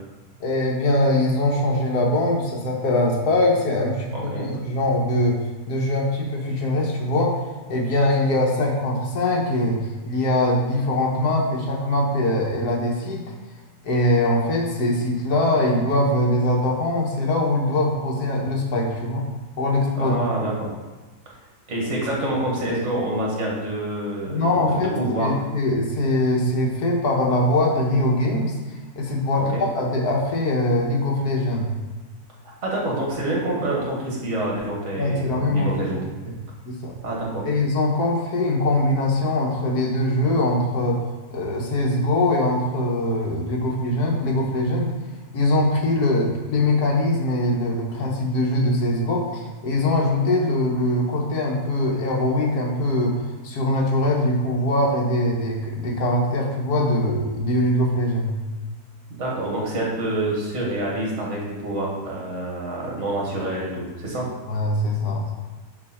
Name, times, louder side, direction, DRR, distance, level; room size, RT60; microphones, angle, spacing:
voice 1, 0.4-5.4 5.7-7.4 7.7-13.3 13.8-19.2 19.6-20.2 24.3-28.5 28.9-31.7 35.0-35.7 36.6-37.0 37.4-41.0 41.3-44.9 45.3-58.4 64.5-65.3, left 1 dB, 75° left, -1 dB, 1.6 m, -22 dB
voice 2, 4.1-4.5 19.9-20.7 21.7-25.4 29.4-29.6 32.6-36.0 37.0-37.5 59.1-64.3, right 1 dB, 50° right, -3 dB, 1.8 m, -27 dB
5.0 x 4.6 x 4.3 m, 1.2 s
omnidirectional pair, 1.7 m